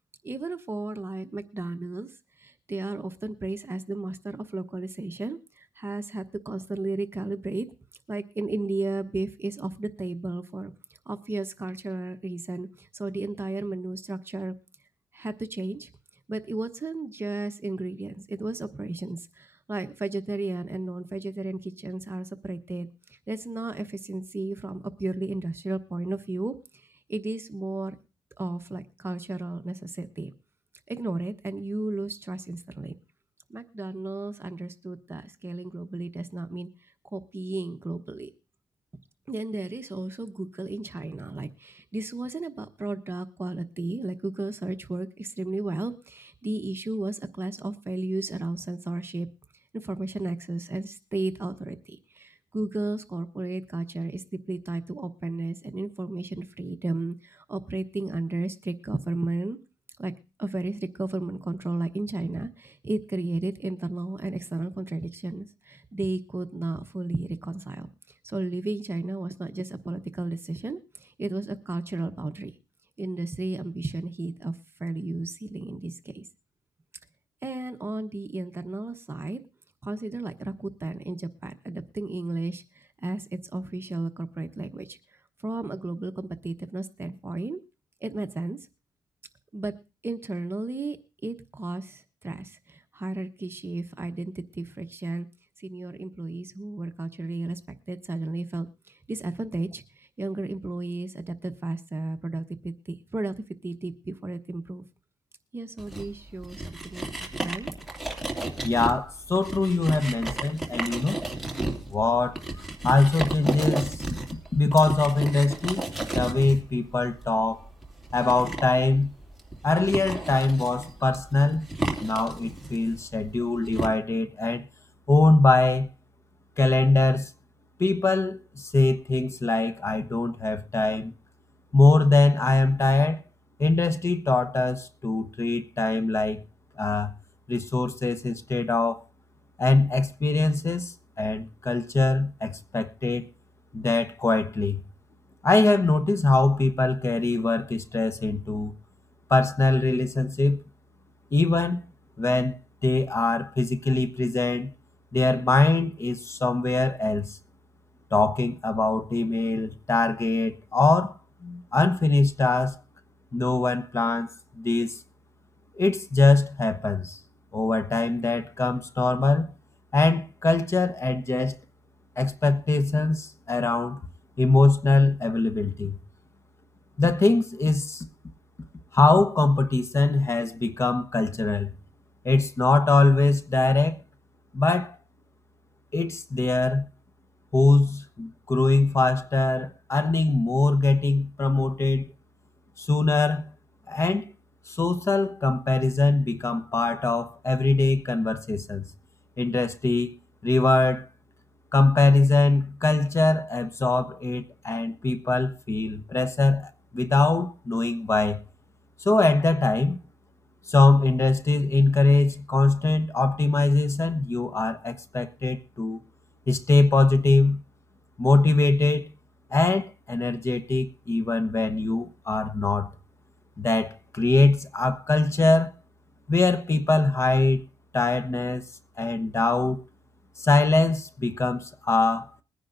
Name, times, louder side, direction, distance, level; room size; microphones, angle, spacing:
voice 1, 0.2-2.1 2.4-7.7 8.1-10.7 11.1-14.5 15.1-15.9 16.3-26.5 27.1-27.9 28.4-30.3 30.9-33.0 33.5-36.7 37.1-38.3 39.3-49.3 49.7-59.6 60.0-60.1 60.4-67.9 68.2-72.5 73.0-76.2 77.4-79.4 79.8-85.0 85.4-87.6 88.0-88.6 89.5-89.7 90.0-91.0 91.2-95.3 95.6-97.6 97.9-104.9 105.5-107.7, right 2 dB, 30° right, 1.1 m, -33 dB
rubbed wood on wood, 105.8-123.9, right 2 dB, ahead, 2.6 m, -33 dB
voice 2, 108.6-111.2 111.9-112.4 112.8-114.1 114.5-115.9 116.1-117.6 118.1-119.1 119.6-121.7 122.0-124.7 125.1-125.9 126.6-127.3 127.8-131.1 131.7-133.2 133.6-136.4 136.8-137.1 137.5-139.0 139.6-143.3 143.7-144.8 145.4-148.7 149.3-150.6 151.3-151.8 152.2-154.7 155.1-157.4 158.1-161.1 161.4-162.8 163.3-164.3 164.6-165.0 165.7-167.2 167.5-169.5 169.9-171.6 172.2-174.0 174.4-176.0 177.0-178.1 178.9-181.7 182.2-184.0 184.5-185.0 185.9-186.9 187.5-192.1 192.8-193.4 193.9-194.3 194.7-198.9 199.4-200.1 200.4-201.1 201.7-208.4 209.0-210.0 210.7-216.0 216.5-217.6 218.2-219.1 219.5-222.9 223.6-225.7 226.3-227.6 227.9-228.6 229.0-229.8 230.4-232.3, left 3 dB, 35° left, 1.1 m, -22 dB
21.5 x 9.9 x 2.6 m
cardioid pair, 85°, 8 cm